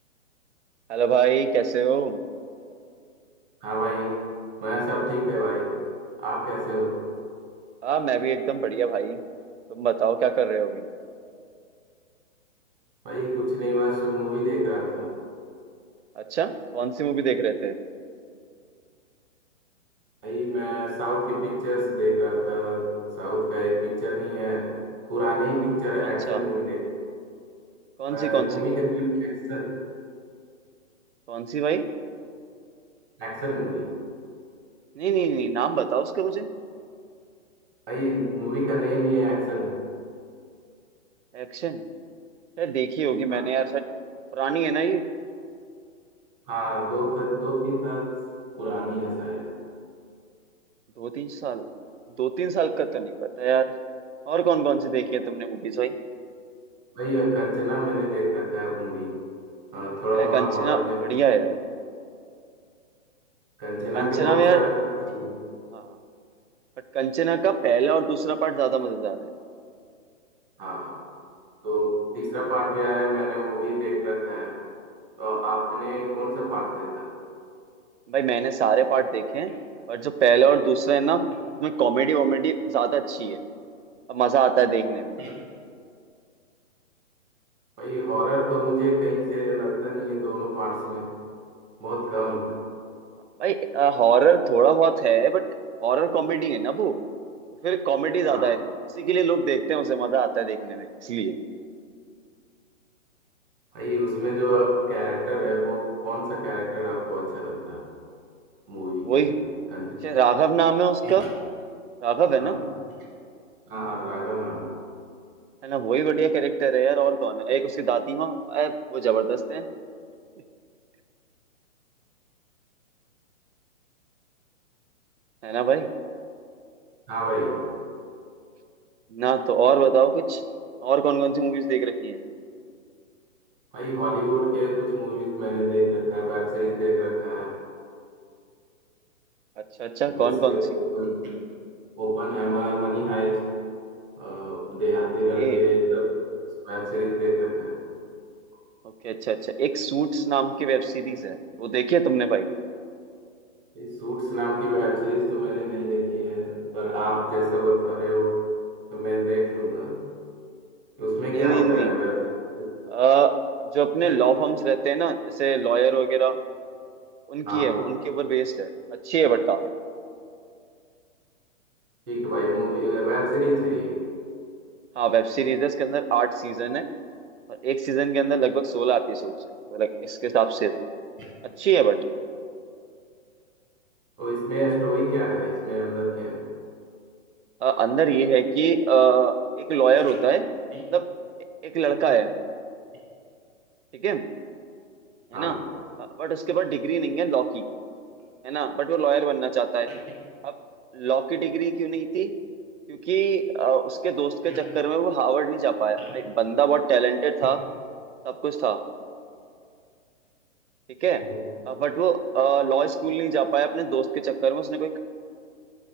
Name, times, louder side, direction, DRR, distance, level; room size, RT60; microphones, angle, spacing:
voice 1, 0.9-2.2 7.8-9.2 9.7-10.9 16.2-17.8 26.0-26.4 28.0-28.7 31.3-31.9 35.0-36.5 41.3-41.8 42.6-43.8 44.3-45.1 51.0-51.7 52.2-53.7 54.3-55.9 60.2-61.5 63.9-64.7 65.7-65.9 66.9-69.2 78.1-79.5 79.9-81.3 81.6-83.4 84.1-85.2 93.4-95.4 95.8-97.0 97.6-98.6 99.0-101.4 109.0-109.4 110.0-111.3 112.0-112.6 115.6-119.7 125.4-125.9 129.1-130.4 130.8-132.2 139.8-140.6 145.3-145.6 148.8-152.5 161.3-162.0 162.9-163.4 163.7-166.4 167.3-168.7 169.1-169.6 175.0-176.9 177.6-179.3 179.7-180.7 181.6-182.0 187.6-190.5 190.9-191.1 191.6-192.3 193.9-194.2 195.3-195.6 196.2-197.7 198.4-199.9 200.4-200.5 200.9-202.3 202.9-207.6 208.2-208.8 211.0-211.3 211.7-215.0, right 7 dB, 60° right, 11 dB, 0.5 m, -23 dB
voice 2, 3.6-4.3 4.6-5.7 6.2-7.0 13.0-15.1 20.2-24.8 25.1-26.8 28.1-29.6 33.2-33.9 37.9-39.8 43.3-43.4 46.5-48.1 48.6-49.5 56.9-59.2 59.7-61.5 63.6-64.7 65.0-65.4 70.6-70.9 71.6-74.6 75.2-77.1 85.2-85.3 87.8-91.1 91.8-92.5 98.3-98.4 103.7-107.9 108.7-109.4 109.7-110.0 111.0-111.1 112.4-112.6 113.7-114.7 127.1-127.6 133.7-137.5 140.1-141.3 142.0-143.5 144.2-146.2 146.6-147.8 153.7-158.3 158.9-160.0 161.0-162.3 162.5-162.7 167.5-167.7 172.1-174.0 184.2-186.4 190.0-190.1 190.7-190.8 195.3-195.6 199.9-200.0 204.5-204.6 211.2-211.4, right 1 dB, 10° right, -2 dB, 0.8 m, -26 dB
8.9 x 3.7 x 4.6 m, 2.3 s
hypercardioid pair, 170°, 39 cm